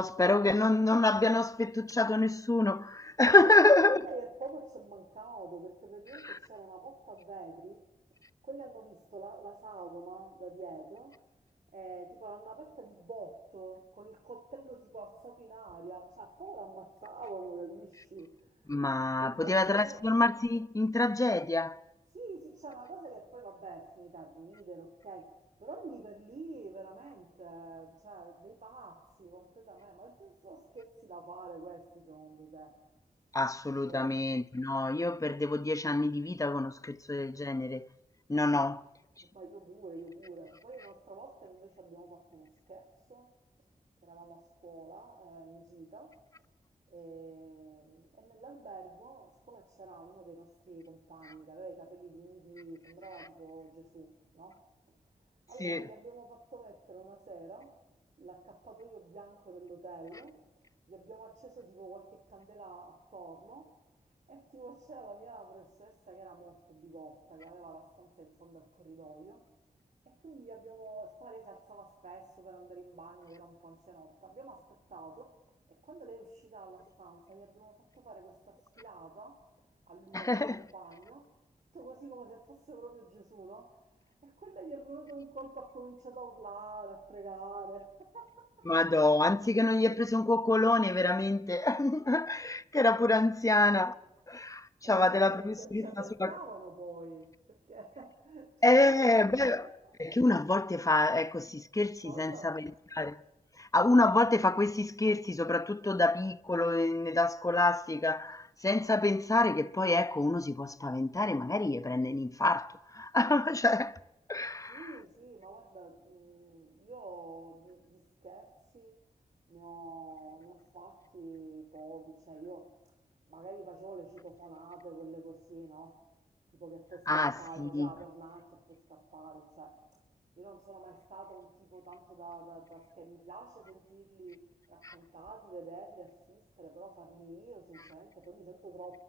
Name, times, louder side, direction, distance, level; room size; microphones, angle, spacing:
voice 1, 0.0-4.0 6.2-6.4 18.7-21.8 33.3-37.9 38.3-38.8 55.6-55.8 80.1-80.6 88.6-94.0 94.3-95.9 96.2-96.3 98.6-99.7 100.0-102.6 102.9-103.2 103.6-114.0 114.3-114.9 127.1-127.9 134.8-134.9, left 2 dB, 25° left, 1.1 m, -27 dB
voice 2, 3.4-7.8 8.4-11.2 11.7-18.8 19.2-20.0 22.1-32.8 33.8-34.1 39.2-43.3 44.0-46.2 46.9-54.6 55.5-57.8 58.2-60.4 60.9-63.8 64.3-69.4 70.1-75.3 75.7-79.5 79.9-81.3 81.7-83.8 84.2-88.7 94.8-99.5 102.0-102.6 114.7-119.0 119.5-122.7 123.3-126.0 126.5-129.8 130.4-134.4 134.7-139.0, right 3 dB, 60° right, 3.0 m, -48 dB
28.0 x 23.5 x 8.7 m
cardioid pair, 50°, 14 cm